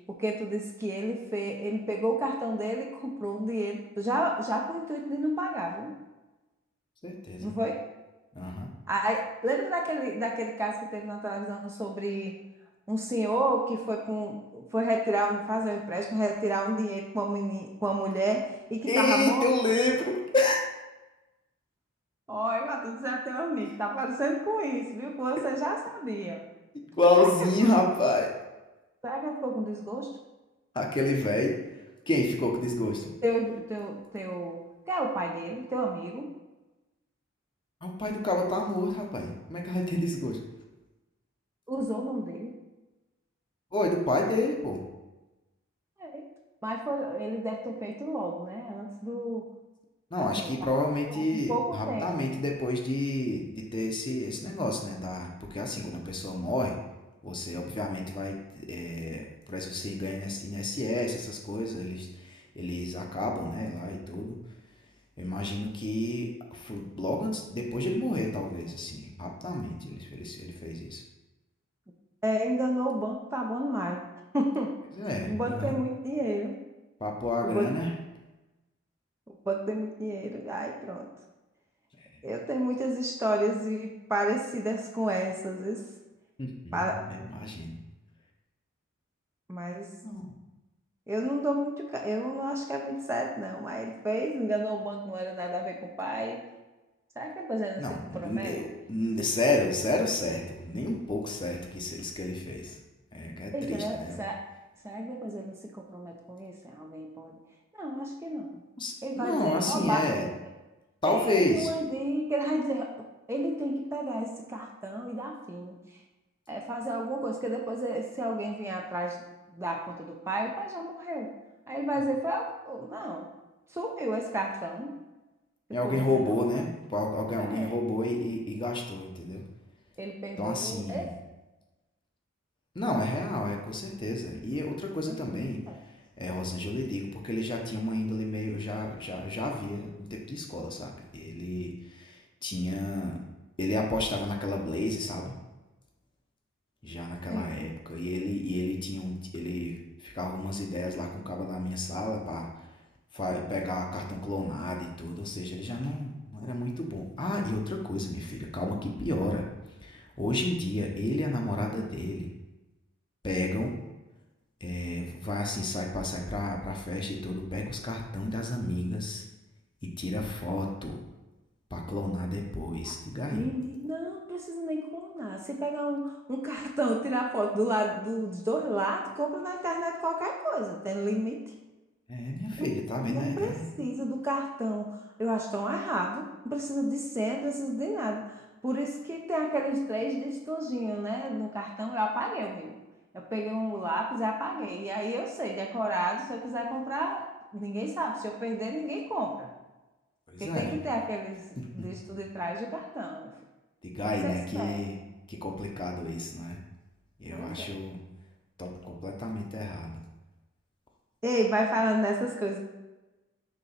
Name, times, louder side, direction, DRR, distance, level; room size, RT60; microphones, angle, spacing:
voice 1, 0.2-5.9 7.4-7.8 8.9-12.3 12.9-19.4 22.3-26.4 27.2-27.3 29.0-30.1 33.2-34.6 34.9-36.3 41.7-42.5 46.0-46.2 46.6-49.5 50.2-50.5 51.1-52.4 72.2-74.0 74.3-74.7 75.3-76.6 77.4-77.7 79.3-81.1 82.2-85.8 86.7-87.1 89.5-89.9 91.1-96.4 97.2-98.6 103.5-104.4 104.8-107.4 107.7-108.6 109.0-110.2 111.0-112.9 113.3-115.8 116.5-119.2 119.5-121.3 121.7-123.3 123.7-124.9 125.8-126.3 127.4-127.7 130.0-131.1 135.1-135.2 135.7-135.8 147.3-147.5 172.8-172.9 173.3-181.4 182.6-182.7 183.0-192.8 193.1-197.3 197.5-199.5 200.4-201.4 201.7-203.3 204.2-204.9 207.3-207.7 211.2-212.6, right 1 dB, 15° right, 0 dB, 0.5 m, -31 dB
voice 2, 7.0-7.5 8.3-8.7 18.9-20.6 26.9-28.3 30.7-31.6 32.1-33.1 37.8-40.4 43.7-44.8 50.1-56.8 57.2-64.3 65.2-71.0 74.9-75.7 77.0-77.9 86.4-87.8 90.0-90.3 97.8-102.8 103.1-104.2 108.8-110.3 111.0-111.7 125.7-129.4 130.4-131.1 132.7-135.6 136.2-143.2 143.6-145.3 146.8-152.5 153.1-159.4 159.8-162.3 163.2-163.8 164.6-169.2 170.0-171.0 171.7-173.5 182.1-183.7 200.3-200.7 201.6-202.2 203.8-204.9 205.3-206.6 207.2-208.0 208.6-210.0, left 2 dB, 25° left, 2 dB, 0.8 m, -31 dB
6.8 x 3.0 x 5.6 m, 1.1 s
head